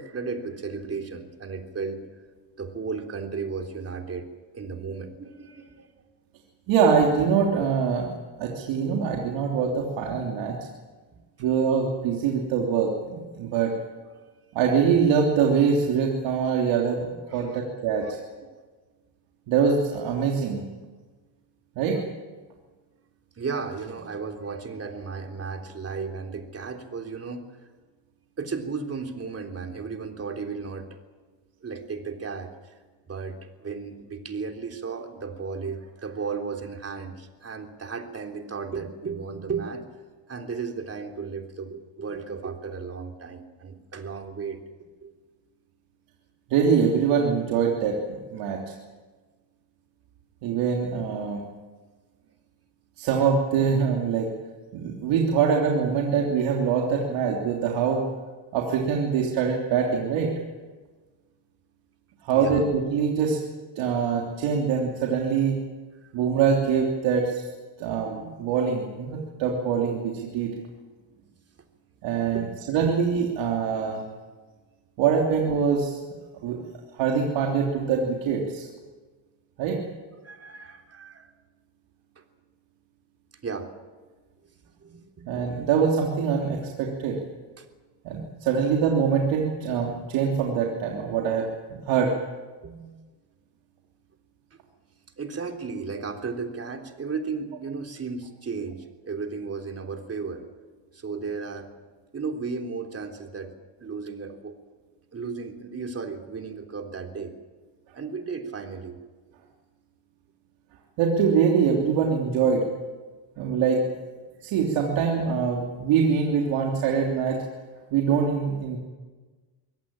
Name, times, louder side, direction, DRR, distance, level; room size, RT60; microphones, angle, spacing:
voice 1, 0.0-2.0 2.6-5.9 11.1-11.2 17.3-17.6 18.0-18.1 18.4-18.6 23.4-27.5 28.4-30.9 31.6-32.7 33.1-39.8 40.3-44.6 45.0-45.1 62.3-62.6 66.0-66.1 72.3-72.5 80.2-81.3 82.2-82.3 83.4-83.7 84.8-85.3 87.6-87.7 92.6-93.0 95.2-100.4 100.9-101.7 102.1-103.5 103.8-104.5 105.1-107.3 108.0-109.0, right 5 dB, 30° right, 4 dB, 3.6 m, -34 dB
voice 2, 6.7-8.1 8.4-10.6 11.4-13.7 14.5-18.2 19.5-20.6 21.7-22.0 46.5-48.0 48.3-48.6 50.4-51.4 53.0-54.3 54.7-58.0 58.5-60.3 62.2-63.4 63.8-65.6 66.1-67.4 67.8-70.5 72.0-74.0 75.0-76.0 76.4-76.6 76.9-78.7 79.6-79.8 85.3-87.2 88.0-92.1 111.0-112.7 113.4-113.8 114.4-117.4 117.9-118.8, right 6 dB, 75° right, -1 dB, 3.4 m, -24 dB
23.5 x 18.0 x 8.9 m, 1.3 s
cardioid pair, 100°, 45 cm